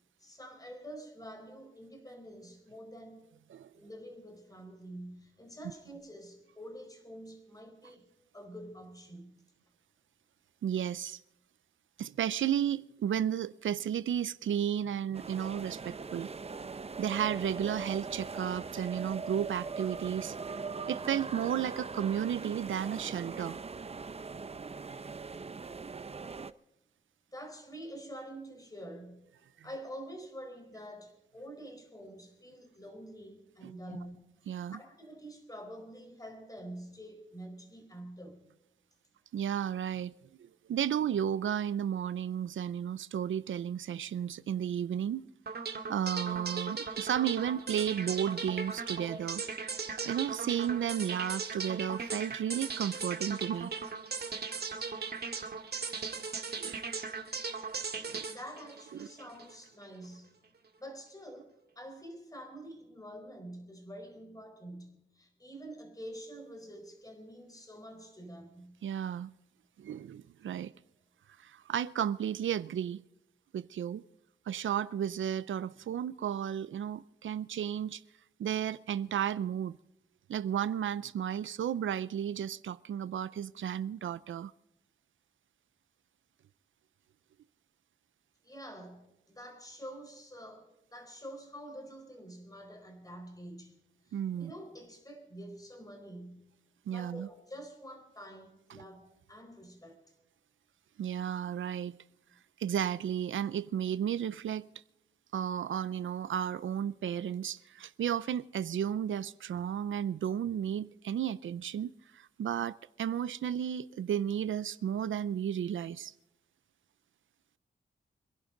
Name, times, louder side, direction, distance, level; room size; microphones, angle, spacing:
voice 1, 0.2-3.3 3.7-8.1 8.3-9.4 27.3-29.3 29.6-34.2 34.7-38.4 58.3-60.4 60.8-68.8 88.4-93.8 94.1-96.5 96.9-100.0, equal, 20° left, 4.5 m, -47 dB
voice 2, 10.6-11.2 12.0-16.3 17.0-20.3 20.9-23.6 34.5-34.8 39.3-40.1 40.7-45.3 45.9-49.4 50.0-53.7 56.2-56.3 56.6-56.8 58.0-58.3 58.9-59.1 68.8-69.3 69.8-70.7 71.4-73.0 73.5-74.0 74.5-78.0 78.4-79.8 80.3-84.5 94.1-94.5 96.9-97.3 101.0-102.0 102.6-104.7 105.3-116.1, right 9 dB, 85° right, 0.5 m, -33 dB
sound 1, 15.1-26.5, right 4 dB, 30° right, 0.7 m, -41 dB
sound 2, 45.5-59.5, right 5 dB, 55° right, 2.0 m, -38 dB
26.0 x 11.0 x 3.8 m
wide cardioid pair, 100°, 20 cm